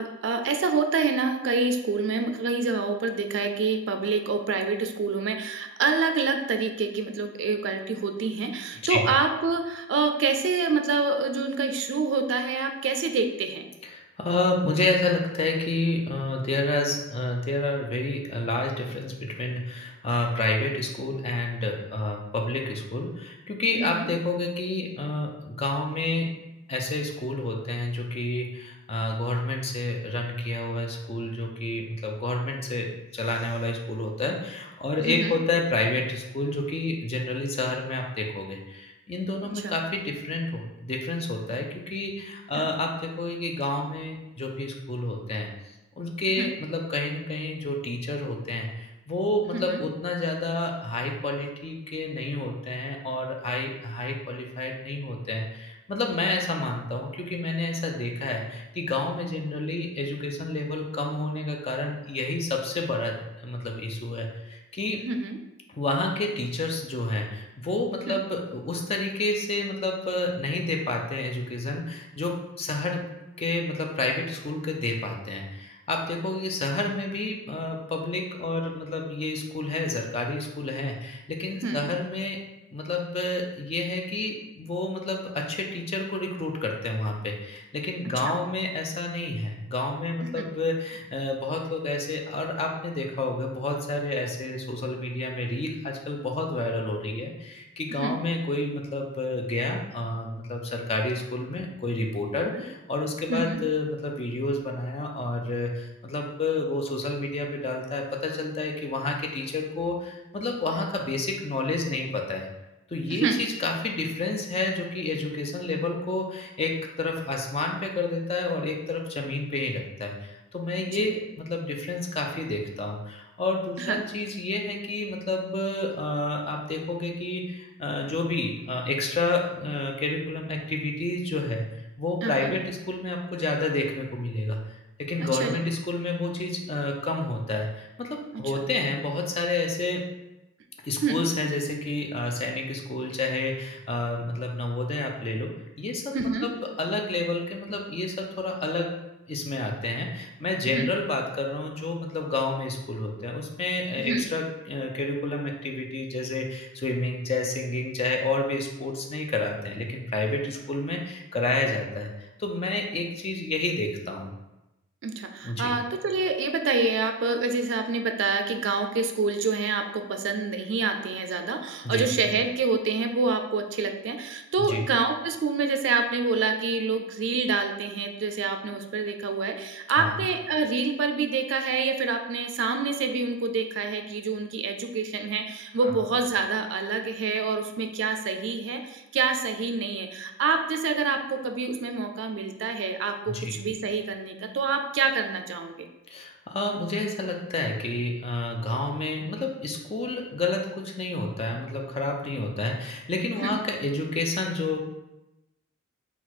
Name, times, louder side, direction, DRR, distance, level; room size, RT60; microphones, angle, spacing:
voice 1, 0.0-13.7 23.8-24.1 35.0-35.4 39.6-39.7 42.5-42.6 46.4-46.5 49.5-49.8 65.0-65.4 68.1-68.2 81.6-81.9 88.2-88.3 90.4-90.5 98.0-98.1 103.3-103.6 113.1-113.4 121.0-121.1 123.8-124.0 132.2-132.5 135.2-135.6 141.0-141.2 146.1-146.5 150.7-150.9 154.0-154.2 165.0-195.7 203.4-203.5, right 4 dB, 65° right, 7 dB, 0.4 m, -27 dB
voice 2, 13.8-26.3 26.7-45.5 46.0-63.2 63.4-65.0 65.7-73.1 73.4-82.4 82.7-112.5 112.9-140.0 140.8-145.5 145.8-146.2 146.4-149.0 149.3-164.3 165.4-165.7 171.8-172.0 174.6-174.8 180.0-180.1 185.8-185.9 193.3-193.5 196.1-204.8, left 2 dB, 30° left, 3 dB, 0.4 m, -29 dB
4.0 x 2.4 x 4.3 m, 0.95 s
head